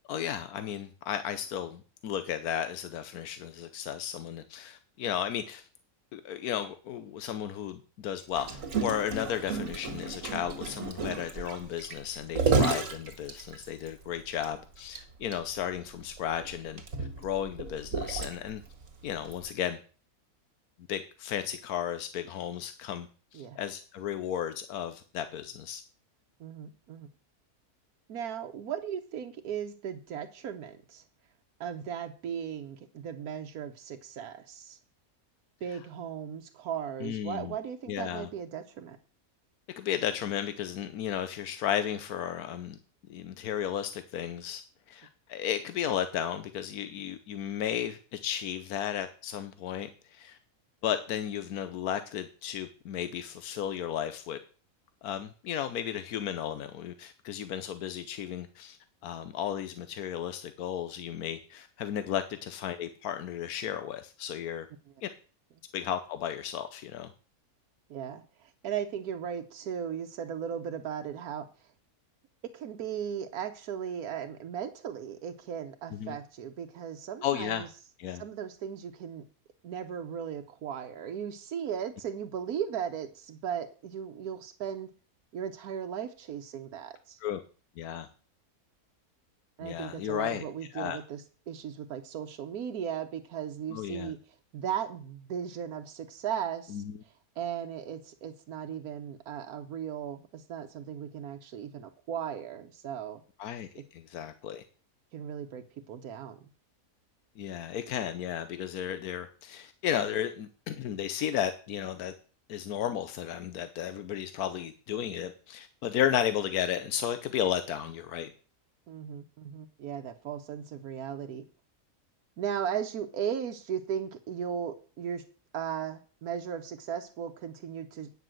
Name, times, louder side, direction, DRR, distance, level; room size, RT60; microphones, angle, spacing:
voice 1, 0.1-5.6 6.1-18.6 19.0-19.8 20.9-25.8 37.0-37.6 37.9-38.3 39.8-42.8 43.1-44.6 44.9-50.4 50.8-54.4 55.0-58.8 59.0-64.7 65.0-65.1 65.7-67.1 75.9-76.2 77.2-77.6 78.0-78.2 87.2-87.4 87.8-88.1 89.6-90.4 90.7-91.0 93.7-94.1 96.7-96.9 103.4-104.6 107.4-112.1 112.5-118.3, left 10 dB, 85° left, 10 dB, 1.3 m, -34 dB
Gurgling, 8.4-13.9 14.4-14.5 14.8-15.0 15.3-15.4 16.2-18.7 19.3-19.5, right 4 dB, 65° right, 2.0 m, -31 dB
voice 2, 26.4-27.1 28.1-31.0 31.6-34.8 35.6-39.0 67.9-68.2 68.6-71.5 72.5-77.7 78.2-79.3 79.6-84.9 85.3-87.2 89.6-94.2 94.5-96.8 97.4-103.2 103.8-103.9 105.1-106.5 118.9-121.4 122.4-125.2 125.5-128.1, right 8 dB, 85° right, 5 dB, 1.3 m, -37 dB
9.4 x 5.9 x 7.6 m, 0.38 s
omnidirectional pair, 1.5 m